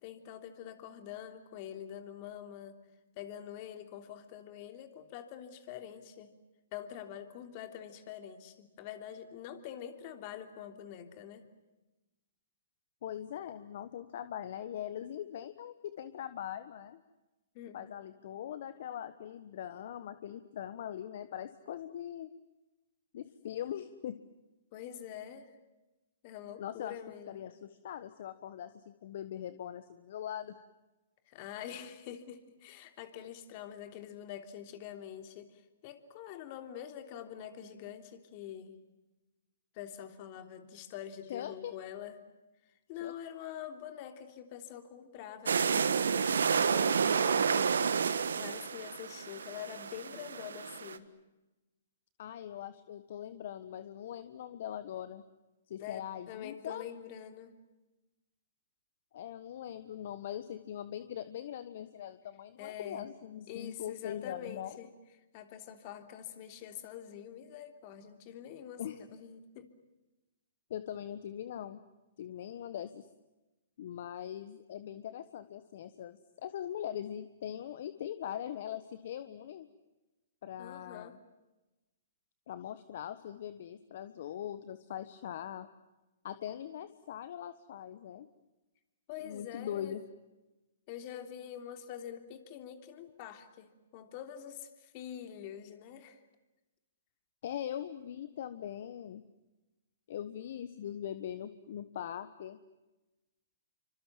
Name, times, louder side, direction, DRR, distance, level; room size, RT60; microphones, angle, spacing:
voice 1, 0.0-2.8 3.2-6.3 6.7-11.5 17.5-17.9 24.7-25.5 26.2-27.4 31.3-38.8 39.7-42.2 42.9-47.8 48.3-51.1 55.8-57.6 62.6-63.1 63.5-64.9 65.3-69.7 80.6-81.1 89.1-90.0 90.9-96.2, left 10 dB, 40° left, 7 dB, 3.2 m, -45 dB
voice 2, 13.0-17.0 17.7-22.3 23.1-24.2 26.6-27.0 27.3-30.6 41.3-41.7 43.0-43.1 52.2-55.2 55.7-56.9 59.1-64.8 68.8-69.0 70.7-71.8 72.2-73.1 73.8-79.7 80.4-81.2 82.5-85.7 86.2-88.3 89.2-90.0 97.4-99.2 100.1-102.6, left 10 dB, 55° left, 13 dB, 1.3 m, -41 dB
sound 1, 45.5-51.0, right 6 dB, 75° right, 1.6 m, -30 dB
28.5 x 25.0 x 7.6 m, 1.1 s
hypercardioid pair, 125°, 0 cm